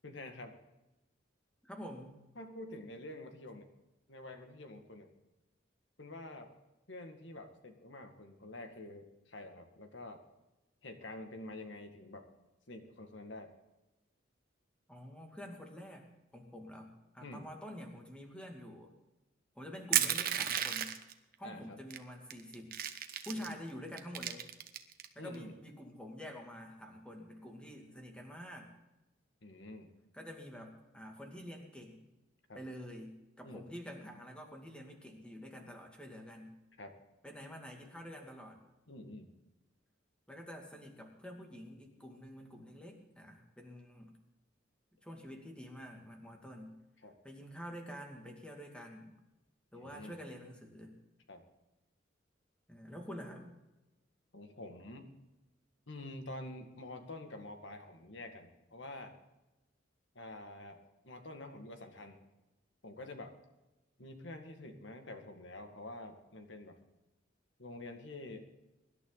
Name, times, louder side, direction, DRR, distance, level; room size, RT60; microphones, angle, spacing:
voice 1, 0.0-0.6 2.4-3.7 4.1-5.1 6.0-6.5 6.9-10.2 10.8-12.3 12.7-13.5 17.2-17.5 21.4-21.8 23.3-23.6 25.2-25.5 29.4-29.9 32.5-32.6 33.4-33.6 36.8-37.0 38.9-39.3 47.0-47.2 49.8-50.1 51.3-51.4 54.3-55.1 55.9-59.1 60.2-62.2 62.8-63.3 64.0-66.8 67.6-68.5, left 2 dB, 70° left, 6 dB, 2.0 m, -48 dB
voice 2, 1.6-2.2 14.9-18.9 19.5-20.9 21.4-22.7 23.3-24.4 25.1-28.7 30.1-32.0 32.5-36.6 37.2-38.6 40.3-44.1 45.0-46.8 47.2-49.1 49.7-50.9 52.7-53.5, equal, 5° left, 2 dB, 2.4 m, -48 dB
Crushing, 19.9-21.1 21.9-22.0 22.3-23.5 24.0-25.1, right 10 dB, 50° right, 1.0 m, -33 dB
23.5 x 11.5 x 4.0 m, 1.0 s
head